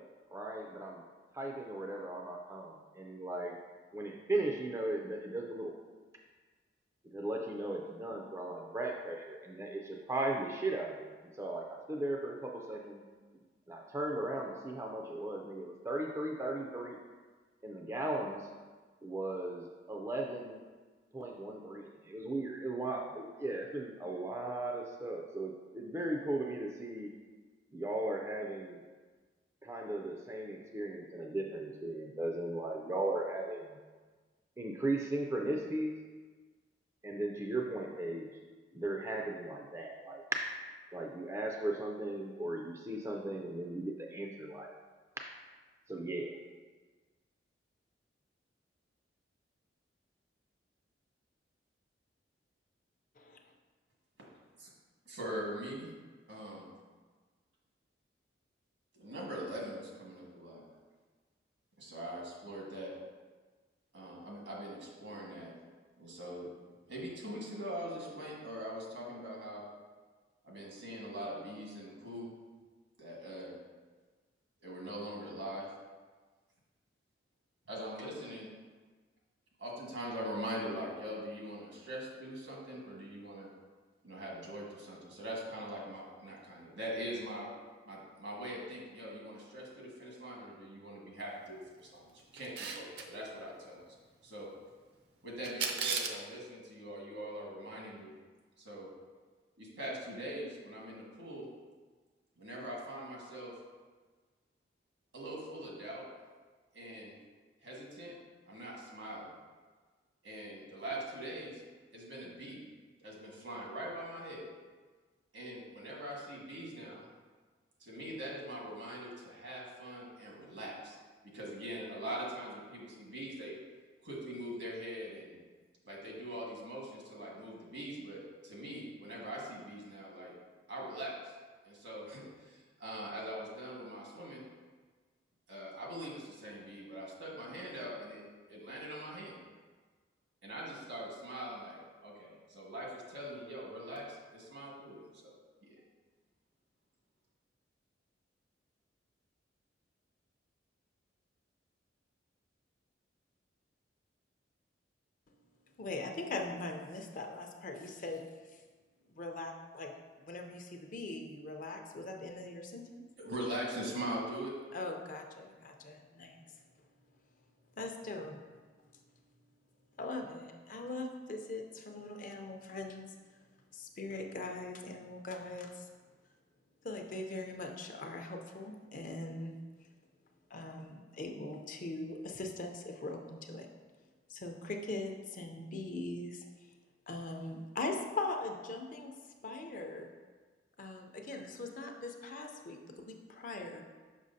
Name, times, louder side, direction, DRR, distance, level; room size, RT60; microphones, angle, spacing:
voice 1, 0.3-1.0 1.3-3.6 3.9-5.7 7.1-13.0 13.7-17.0 17.6-18.5 19.0-20.6 21.1-27.1 27.7-28.8 29.6-33.8 34.6-35.9 37.0-38.3 38.7-40.4 40.9-44.7 45.9-46.3, right 2 dB, 15° right, 1 dB, 0.4 m, -37 dB
voice 2, 53.2-53.5 155.3-158.6 159.1-163.0 163.4-163.5 164.7-167.1 167.7-169.5 170.0-173.4 173.7-175.9 176.8-179.6 180.5-183.7 184.3-186.7 187.1-189.1 189.4-190.1 190.8-193.8, left 2 dB, 45° left, 3 dB, 0.5 m, -41 dB
voice 3, 55.1-55.9 56.3-56.7 59.0-60.6 61.8-62.9 63.9-65.5 66.0-66.5 66.9-69.6 70.4-72.3 73.0-73.5 74.6-75.7 77.7-78.5 79.6-83.5 84.0-87.5 87.9-93.8 94.2-94.5 95.2-98.1 98.6-98.9 99.6-101.5 102.4-103.5 105.1-106.0 106.7-107.1 107.6-108.1 108.5-109.3 110.2-111.6 111.9-112.6 113.0-114.4 115.3-117.0 117.8-120.9 121.3-123.6 124.0-125.4 125.8-130.3 130.7-131.1 131.6-132.2 132.8-134.4 135.5-138.2 138.5-139.3 140.4-144.0 144.3-145.3 145.6-145.8 163.2-164.5, equal, 85° right, -3 dB, 1.6 m, -42 dB
Camera, 92.4-93.1 95.4-96.2, right 5 dB, 60° right, 0.6 m, -35 dB
6.3 x 5.6 x 2.7 m, 1.4 s
head